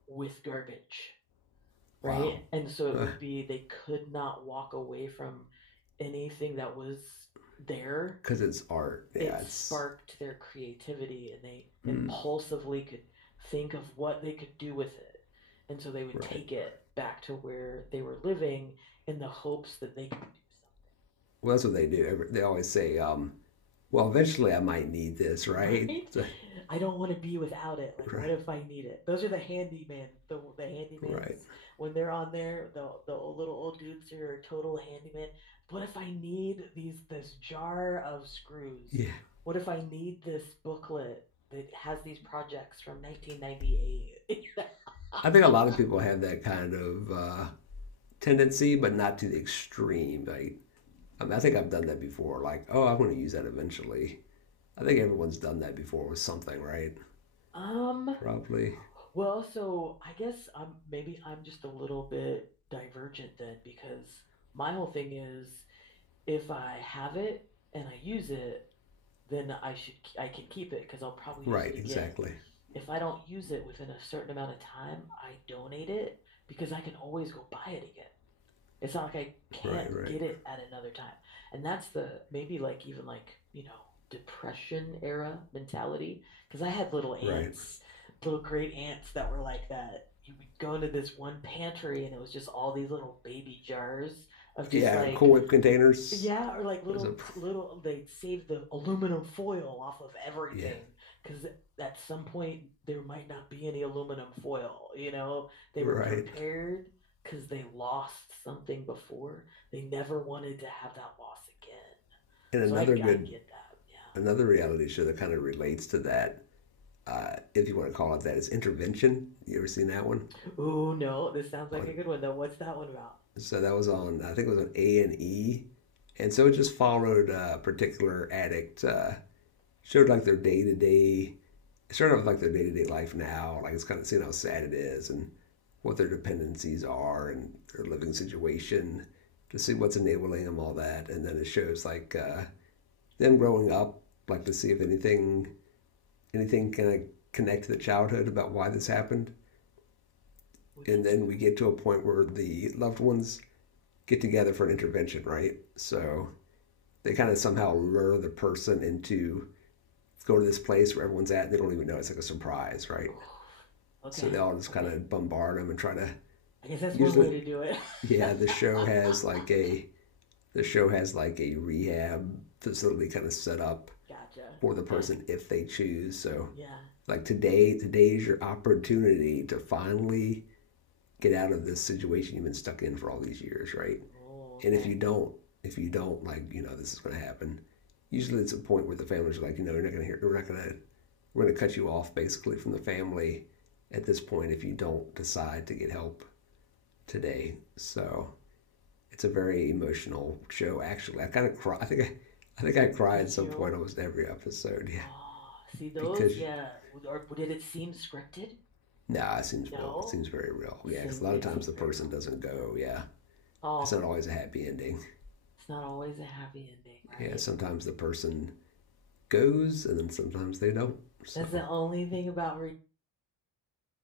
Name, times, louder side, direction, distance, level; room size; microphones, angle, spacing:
voice 1, 0.1-1.1 2.0-7.2 7.7-8.2 9.2-16.7 17.0-20.1 25.6-39.0 39.5-41.2 41.5-45.2 45.7-45.8 57.5-58.3 58.7-62.4 62.7-64.2 64.5-66.0 66.3-67.4 67.7-68.6 69.3-72.1 72.7-78.1 78.8-79.3 79.5-83.8 84.1-95.2 96.1-101.5 101.8-102.6 102.9-106.8 107.2-111.9 112.3-113.2 113.5-114.2 120.3-123.1 150.8-151.0 163.1-163.7 164.0-164.4 164.8-164.9 166.6-168.2 168.5-169.4 174.1-174.6 174.9-175.1 176.6-176.9 184.1-184.9 203.1-203.7 205.0-208.5 209.7-210.1 210.9-212.1 212.6-212.7 213.6-213.9 215.6-217.4 221.3-222.7, equal, 10° left, 0.6 m, -38 dB
voice 2, 8.2-9.8 11.8-12.1 16.1-16.4 21.4-23.3 23.9-26.3 28.1-28.3 31.0-31.6 38.9-39.2 45.2-47.5 48.2-50.5 51.2-54.2 54.8-57.0 58.2-58.8 71.5-72.3 79.6-80.1 87.2-87.5 94.7-96.3 96.9-97.3 100.5-100.7 105.8-106.2 112.5-113.3 114.1-116.4 117.1-120.3 121.8-121.9 123.4-125.6 126.2-129.2 129.9-131.3 131.9-135.3 135.8-139.0 139.5-142.5 143.2-143.9 144.3-145.5 146.3-147.1 147.3-149.3 150.8-153.4 154.1-156.3 157.0-159.5 160.2-163.1 164.1-166.2 166.9-167.3 168.1-169.8 170.5-173.8 174.6-176.5 177.1-180.4 181.2-184.0 184.6-185.3 185.6-187.6 188.1-190.8 191.3-193.4 193.9-196.2 197.1-198.3 199.2-202.1 202.6-205.1 206.0-206.4 209.1-213.1 213.8-215.1 217.2-218.5 219.3-221.4, left 8 dB, 50° left, 0.6 m, -28 dB
4.2 x 2.3 x 2.6 m
hypercardioid pair, 40°, 49 cm